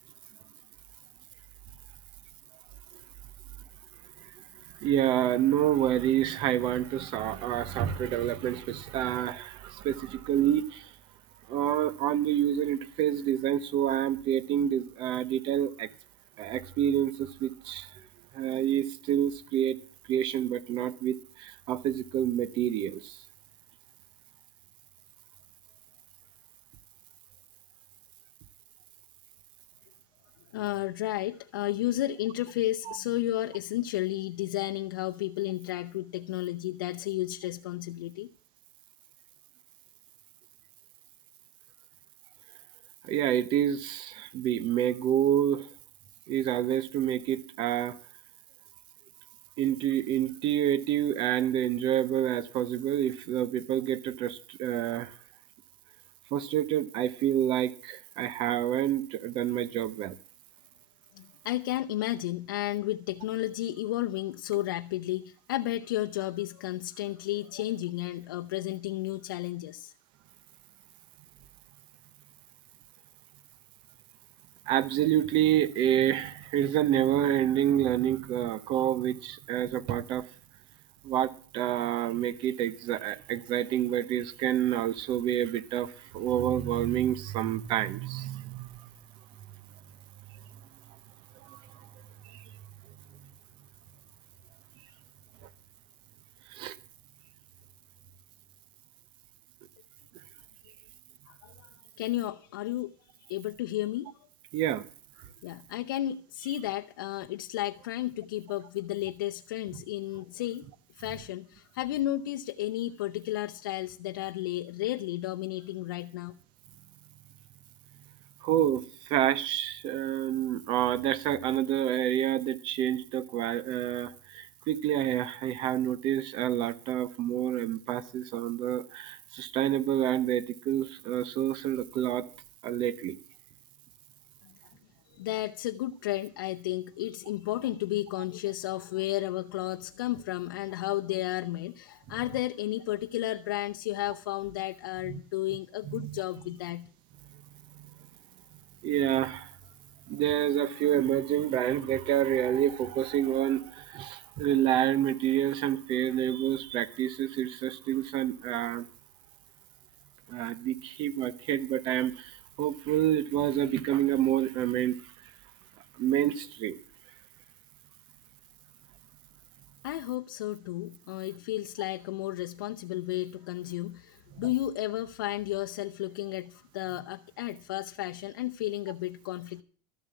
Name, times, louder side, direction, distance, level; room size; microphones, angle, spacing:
voice 1, 4.8-10.9 11.5-15.9 16.4-17.9 18.3-19.8 20.1-23.2 32.9-33.0 43.0-45.7 46.3-48.0 49.6-55.1 56.3-60.2 74.7-80.3 81.0-88.9 91.4-91.9 92.3-92.4 96.5-96.8 104.5-104.8 118.4-132.3 132.6-133.2 145.1-145.2 145.9-146.2 147.7-147.9 148.8-149.5 150.1-158.9 160.3-165.0 166.0-166.8, right 11 dB, 45° right, 0.9 m, -28 dB
voice 2, 30.5-38.3 61.2-69.9 101.3-102.9 103.3-104.1 105.4-110.6 110.9-116.3 134.4-134.5 135.1-146.9 169.8-179.6, left 15 dB, 90° left, 0.6 m, -33 dB
13.0 x 7.5 x 8.2 m
supercardioid pair, 135°, 11 cm